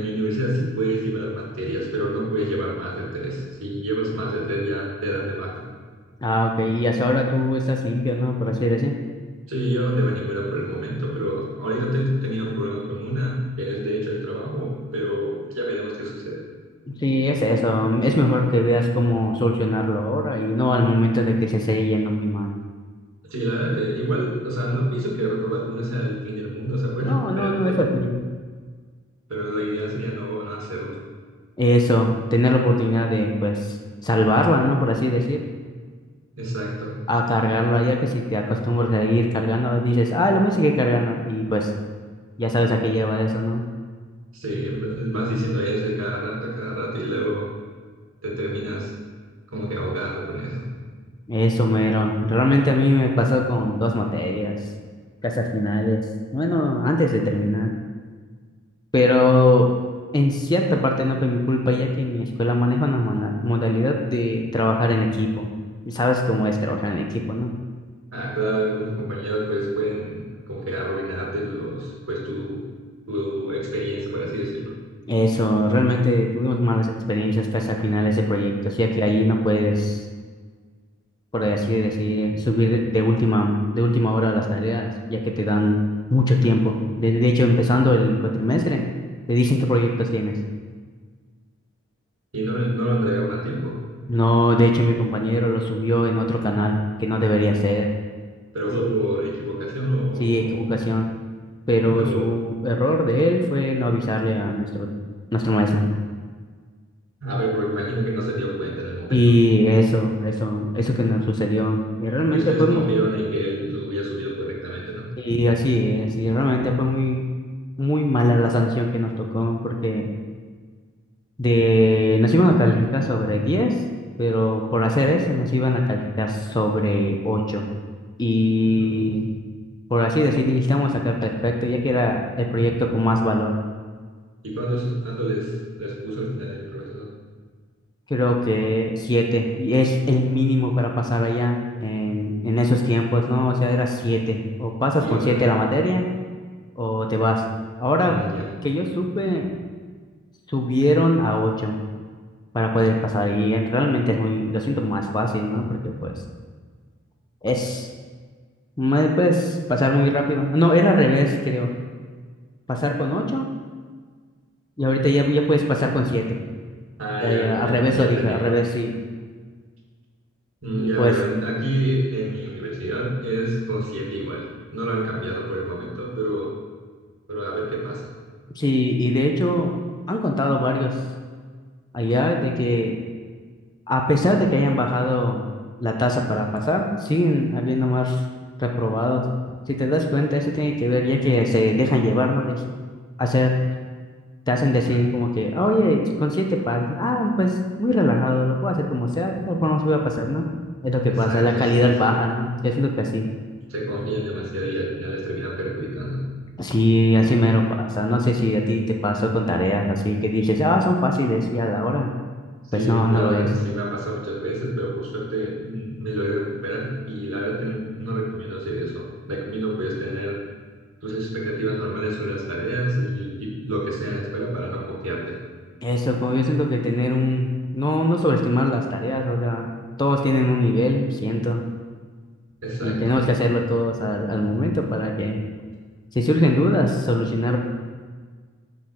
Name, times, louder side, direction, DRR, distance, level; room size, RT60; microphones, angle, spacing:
voice 1, 0.0-5.6 9.5-16.4 23.3-27.8 29.3-31.0 36.4-37.1 44.3-47.5 48.2-48.9 49.5-50.8 68.1-72.6 73.1-74.8 92.3-93.8 98.5-100.8 101.9-102.4 107.2-109.2 112.3-115.1 128.7-129.2 134.4-137.1 145.0-145.5 148.0-148.5 167.0-168.4 170.6-174.4 174.7-176.5 177.3-178.1 194.9-195.0 201.1-202.2 203.7-206.4 212.7-220.4 221.0-225.4 232.6-233.2, right 1 dB, 90° right, -2 dB, 1.8 m, -27 dB
voice 2, 6.2-9.0 16.9-22.5 27.0-28.1 31.6-33.8 34.0-35.4 37.1-41.7 42.4-43.6 51.3-54.6 55.2-56.1 56.3-57.7 58.9-59.7 60.1-65.5 65.9-67.5 75.1-80.0 81.3-85.8 86.1-88.9 89.3-90.4 94.1-97.9 98.7-99.0 100.2-101.1 101.7-104.9 105.3-105.9 109.1-112.8 115.2-117.3 117.8-120.1 121.4-123.7 124.2-127.7 128.2-129.3 129.9-133.5 138.1-146.1 146.8-147.4 147.8-148.1 148.6-149.5 150.5-151.8 152.5-156.2 157.4-157.9 158.8-161.7 162.7-163.5 164.8-166.4 167.2-168.9 170.8-171.1 178.6-179.7 180.1-181.1 181.9-183.0 183.9-185.4 185.8-188.2 188.6-189.3 189.7-192.6 193.2-193.6 194.5-200.5 200.8-203.3 206.6-212.1 212.7-213.5 225.8-229.7 230.0-231.6 232.8-235.4 236.1-237.6, left 1 dB, 20° left, 3 dB, 0.6 m, -21 dB
11.0 x 4.0 x 4.3 m, 1.5 s
head